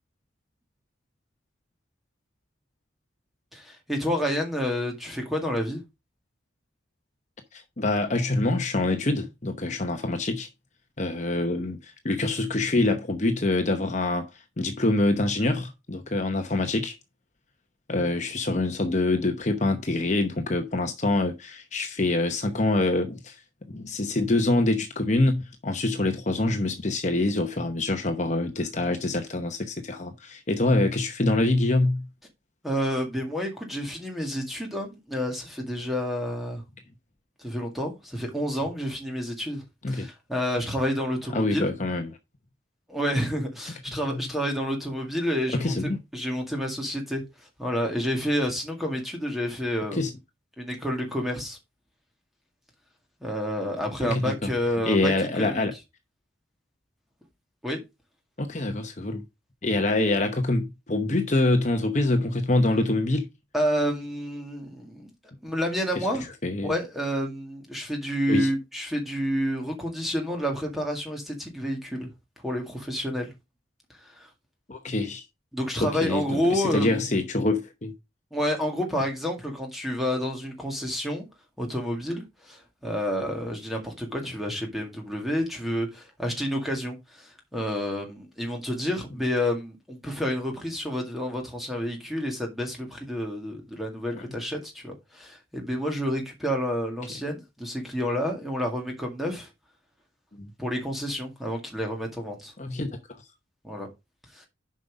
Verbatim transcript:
Et toi, Ryan, euh, tu fais quoi dans la vie? Bah, actuellement, je suis en études, donc euh, je suis en informatique. Euh, le cursus que je fais, il a pour but euh, d'avoir un diplôme d'ingénieur, donc euh, en informatique. Euh, je suis sur une sorte de, de prépa intégrée, donc euh, pour l'instant, euh, je fais euh, cinq ans, euh, c'est c'est deux ans d'études communes. Ensuite, sur les trois ans, je me spécialise. Au fur et à mesure, je vais avoir euh, des stages, des alternances, et cetera. Et toi, euh, qu'est-ce que tu fais dans la vie, Guillaume? Euh, ben moi, écoute, j'ai fini mes études, hein. Euh, ça fait déjà... Ça fait longtemps. Ça fait onze ans que j'ai fini mes études. Ok. Euh, je travaille dans Ah oui, bah, l'automobile. quand même. Ouais, Ok, je, trava- je travaille dans l'automobile et j'ai Ok, c'est monté... bon. j'ai monté ma société. Voilà. Et j'avais fait, euh, sinon comme étude, j'avais fait euh, Ok, c'est- une école de commerce. Euh, après un ok, bac, d'accord. euh, un Et bac elle, elle, économique. Oui. Ok, d'accord, c'est cool. Et elle a, et elle a quoi comme pour but euh, ton entreprise euh, concrètement dans l'automobile? Euh, La mienne à Qu'est-ce que moi? tu fais? Ouais, euh, je fais du, Oui. je fais du reconditionnement de la préparation esthétique véhicule pour les professionnels. Ok. Donc je Ok. travaille en Donc gros, c'est-à-dire euh, c'est tu refais. ouais, en gros par exemple quand tu vas dans une concession automobile, euh, je dis n'importe quoi, tu vas chez B M W, tu veux acheter une occasion. Euh, Ils vont te dire, mais euh, on peut faire une reprise sur votre, dans votre ancien véhicule et ça te baisse le prix de, de- de la nouvelle que tu achètes, tu vois. Et ben moi, je récupère la- Ok. l'ancienne de ces clients-là et on la remet comme neuf pour les concessions avant qu'ils les remettent en vente. Ok, d'accord. Voilà.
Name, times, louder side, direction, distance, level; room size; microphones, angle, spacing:
voice 1, 3.5-5.8 32.6-36.6 37.4-41.7 42.9-47.2 47.6-50.0 50.6-51.6 53.2-55.6 57.6-57.8 63.5-65.1 65.4-66.3 66.6-72.1 72.4-73.3 74.0-74.3 75.5-77.1 78.3-81.2 81.6-99.5 100.6-102.5 103.6-103.9 104.3-104.4, equal, ahead, 2.0 m, -29 dB
voice 2, 7.5-10.5 11.0-17.0 17.9-23.4 23.7-32.1 39.8-40.1 41.3-42.2 44.1-44.2 45.5-46.0 49.9-50.1 54.0-54.3 54.8-55.7 58.4-59.2 59.6-63.3 66.4-66.7 68.3-68.5 74.7-75.2 75.8-77.9 94.1-94.2 100.4-100.5 102.6-102.9, left 2 dB, 35° left, 0.9 m, -25 dB
7.5 x 5.5 x 5.0 m
head